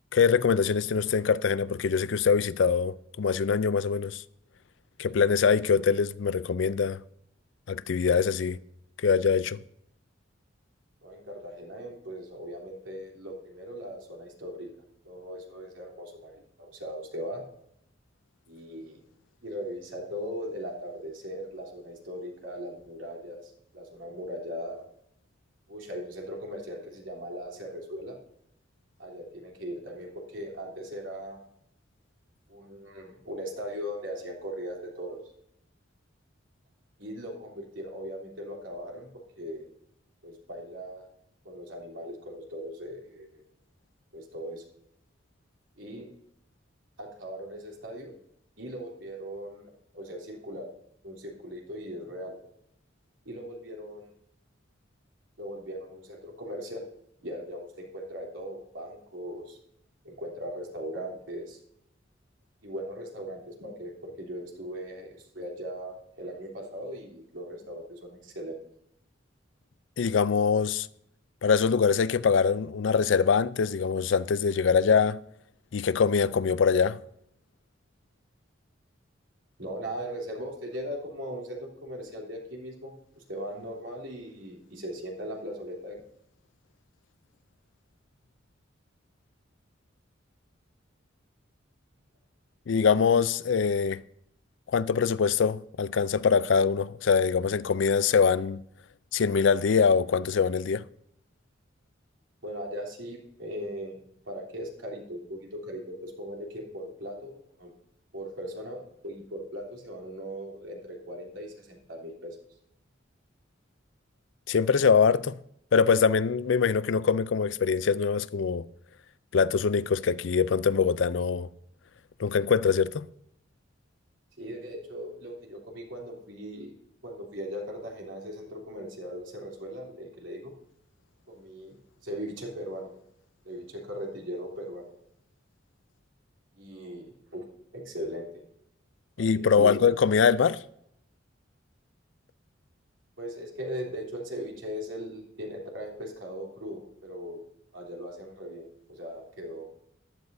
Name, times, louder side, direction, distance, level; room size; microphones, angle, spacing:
voice 1, 0.1-4.2 5.0-7.0 7.7-8.6 9.0-9.6 70.0-70.9 71.4-75.2 75.7-77.0 92.7-94.0 94.7-98.6 99.1-100.8 114.5-115.4 115.7-118.7 119.3-121.5 122.2-123.1 139.2-140.6, left 6 dB, 75° left, 0.4 m, -23 dB
voice 2, 11.0-14.7 15.0-17.4 18.5-19.0 19.4-24.8 25.7-28.2 29.0-31.4 32.5-35.2 37.0-39.1 39.4-39.6 40.2-41.1 41.4-43.4 44.1-44.6 45.8-46.1 47.0-48.1 48.6-50.7 51.0-52.3 53.2-54.1 55.4-56.9 57.2-59.6 60.0-61.6 62.6-68.6 79.6-86.0 102.4-104.0 104.2-107.7 108.1-112.4 124.4-126.7 127.0-130.5 131.3-131.7 132.0-132.9 133.4-134.9 136.6-137.4 137.7-138.3 139.2-139.8 143.2-147.4 147.7-148.6 148.9-149.6, equal, 85° right, 3.1 m, -39 dB
14.5 x 11.5 x 2.7 m
head